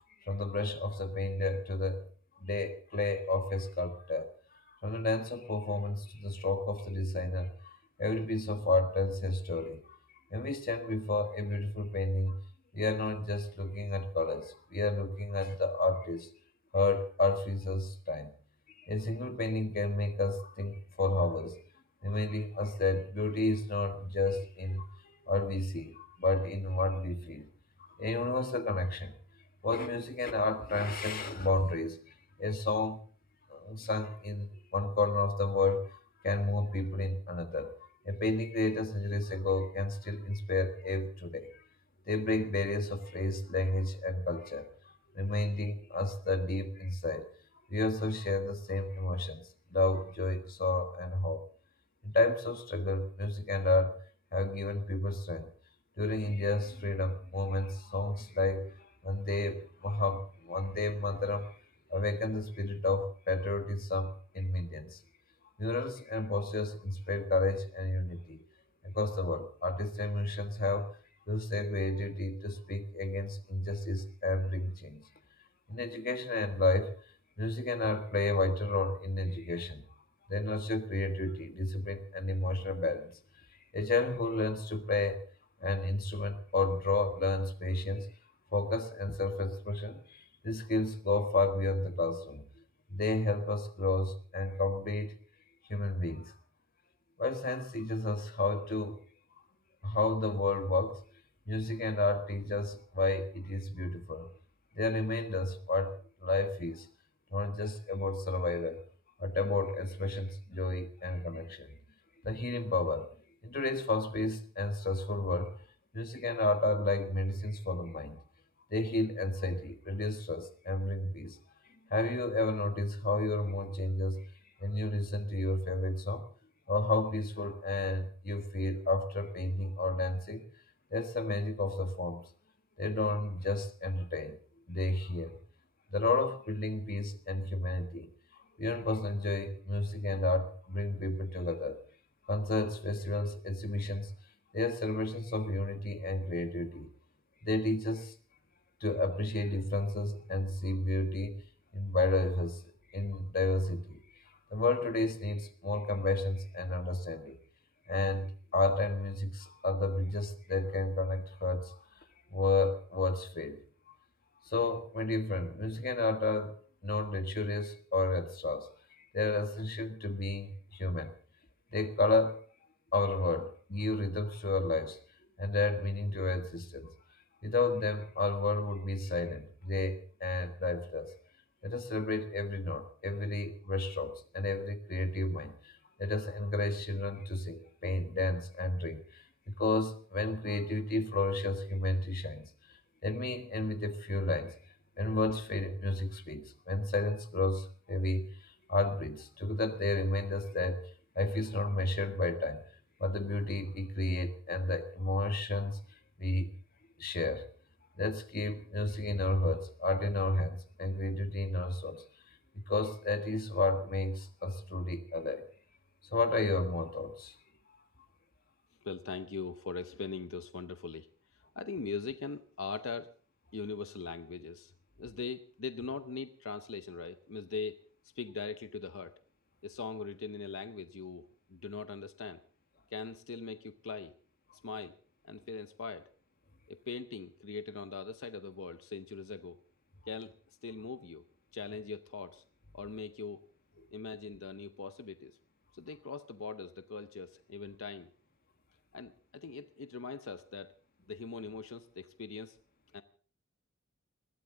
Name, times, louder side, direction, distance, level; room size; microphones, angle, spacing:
voice 1, 0.2-2.1 2.4-4.3 4.8-10.0 10.3-12.4 12.7-16.3 16.7-18.3 18.8-21.6 22.0-27.5 27.8-29.1 29.6-32.0 32.4-33.0 33.5-36.0 36.2-41.6 42.1-44.7 45.1-47.3 47.7-49.4 49.7-51.4 52.0-54.0 54.3-55.5 56.0-61.5 61.9-65.0 65.6-68.4 68.8-70.9 71.3-75.0 75.7-76.9 77.4-79.8 80.3-83.1 83.7-85.2 85.6-88.1 88.5-92.4 92.9-95.1 95.7-96.3 97.2-99.0 99.8-101.0 101.5-104.3 104.7-105.9 106.2-106.9 107.3-108.8 109.2-111.7 112.2-113.1 113.4-115.5 115.9-118.2 118.7-121.4 121.9-124.2 124.6-126.3 126.7-130.4 130.9-132.2 132.8-134.4 134.7-135.3 135.9-138.1 138.6-141.8 142.3-144.1 144.5-146.9 147.4-148.1 148.8-151.3 151.7-152.6 152.9-154.0 154.5-157.4 157.9-161.7 162.3-163.6 164.5-166.5 166.8-168.7 169.1-171.1 171.7-172.4 172.9-175.0 175.4-176.9 177.4-181.1 181.6-185.7 186.0-192.4 193.0-194.5 195.0-198.3 198.7-200.9 201.1-202.6 203.0-205.8 206.2-206.5 207.0-207.4 208.0-212.0 212.5-215.4 216.1-217.3, left 2 dB, 45° left, 1.6 m, -31 dB
voice 2, 218.8-221.1 221.6-223.2 223.5-224.7 225.0-227.8 228.2-229.1 229.6-232.4 232.9-234.1 234.6-235.0 235.2-236.1 236.7-239.6 240.1-240.3 240.6-241.2 241.5-242.4 242.7-243.4 243.9-245.4 245.7-248.1 248.9-250.7 251.1-252.6 252.9-253.0, left 5 dB, 85° left, 0.7 m, -41 dB
21.0 x 15.5 x 3.8 m
head